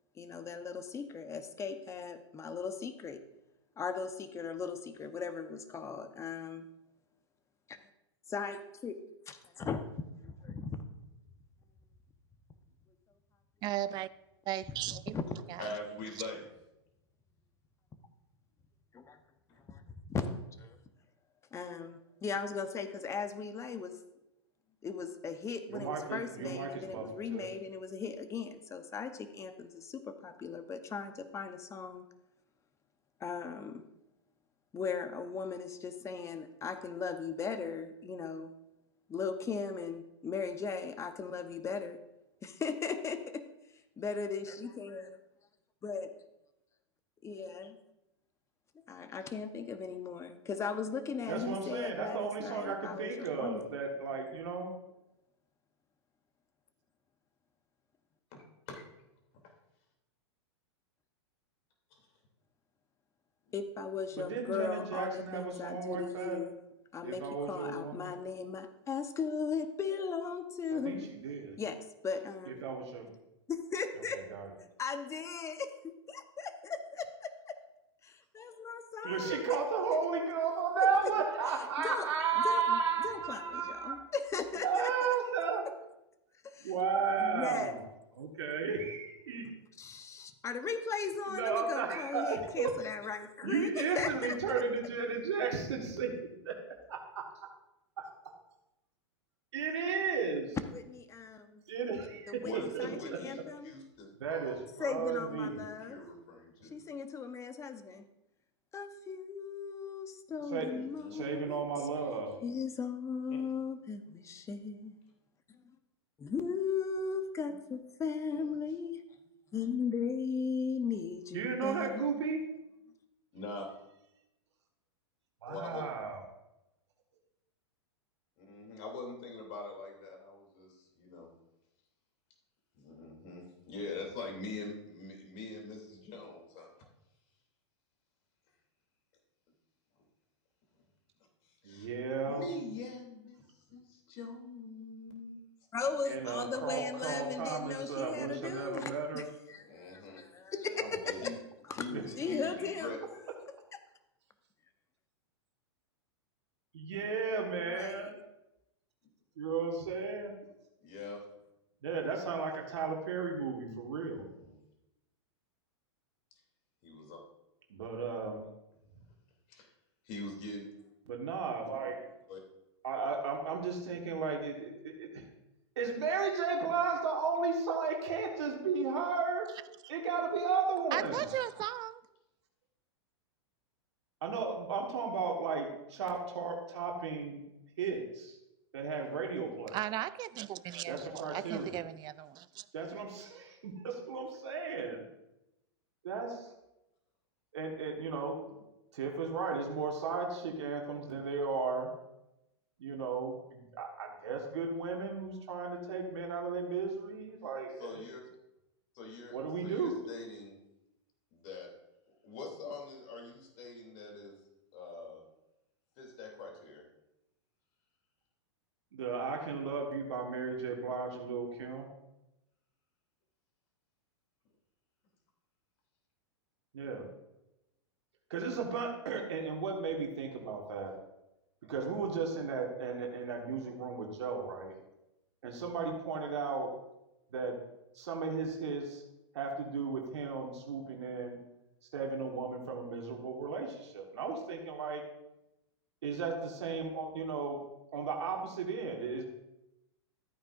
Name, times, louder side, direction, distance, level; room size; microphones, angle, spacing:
voice 1, 0.2-3.2 3.8-6.6 7.7-7.8 8.3-9.0 9.3-9.8 10.2-10.8 14.9-15.2 18.9-19.2 19.7-20.3 20.6-20.8 21.5-23.9 24.8-32.0 33.2-33.8 34.7-38.5 39.1-42.0 42.4-43.4 44.0-45.2 45.8-46.1 47.2-47.8 48.9-53.7 63.5-66.5 66.9-67.2 67.5-71.0 71.6-71.8 72.0-72.6 73.5-74.2 74.8-75.7 76.1-77.6 78.0-79.4 81.8-82.1 82.4-84.9 86.4-86.7 87.2-87.7 89.8-94.3 100.7-101.6 102.3-103.7 104.8-106.0 106.6-108.0 108.7-111.6 112.4-114.9 116.2-119.0 119.5-122.1 145.7-149.2 149.5-151.3 151.7-153.0 157.6-158.1, left 5 dB, 20° left, 0.9 m, -38 dB
voice 2, 13.6-14.1 14.5-15.2 15.5-15.6 180.9-182.0 189.7-192.7, right 14 dB, 30° right, 0.4 m, -37 dB
voice 3, 15.6-16.4 19.5-19.6 58.3-58.9 59.4-59.5 61.9-62.0 63.5-63.6 102.4-104.6 105.6-106.8 110.7-111.2 113.3-113.4 118.3-118.6 123.3-123.7 125.5-125.8 128.4-131.3 132.7-136.7 141.6-141.9 142.3-145.4 149.6-150.2 151.0-151.4 151.8-153.3 160.8-161.3 164.3-164.6 166.8-167.2 169.5-169.7 170.0-170.7 172.3-172.4 207.8-208.2 208.9-209.4 209.6-210.6 211.3-211.7 212.2-214.4 214.7-215.2 216.0-216.9, left 2 dB, 45° left, 3.0 m, -44 dB
voice 4, 25.7-27.5 51.3-54.7 64.2-66.4 67.0-68.1 70.8-71.6 72.5-73.1 74.3-74.5 79.0-84.0 84.6-85.7 86.6-87.8 88.1-89.4 91.3-92.7 93.4-96.5 96.9-97.5 98.0-98.1 99.5-100.6 101.7-103.2 104.2-105.6 110.5-110.7 111.1-112.4 121.3-122.4 125.4-126.2 141.6-142.5 146.1-149.2 150.8-151.0 151.9-152.0 156.7-158.2 159.4-160.3 161.8-164.3 167.7-168.4 171.1-172.1 172.8-175.3 175.8-179.5 179.9-181.2 184.2-187.4 187.8-188.4 188.7-189.8 190.9-191.8 192.7-195.0 196.0-196.5 197.5-198.4 198.9-201.9 202.8-208.0 209.3-209.9 218.9-221.9 226.7-227.1 228.3-231.0 231.7-234.7 235.4-236.7 237.3-237.6 237.9-239.0 239.3-241.4 241.9-245.0 246.0-247.6 247.9-249.2, right 5 dB, 70° right, 1.6 m, -35 dB
13.5 x 9.0 x 2.6 m
hypercardioid pair, 105°, 15 cm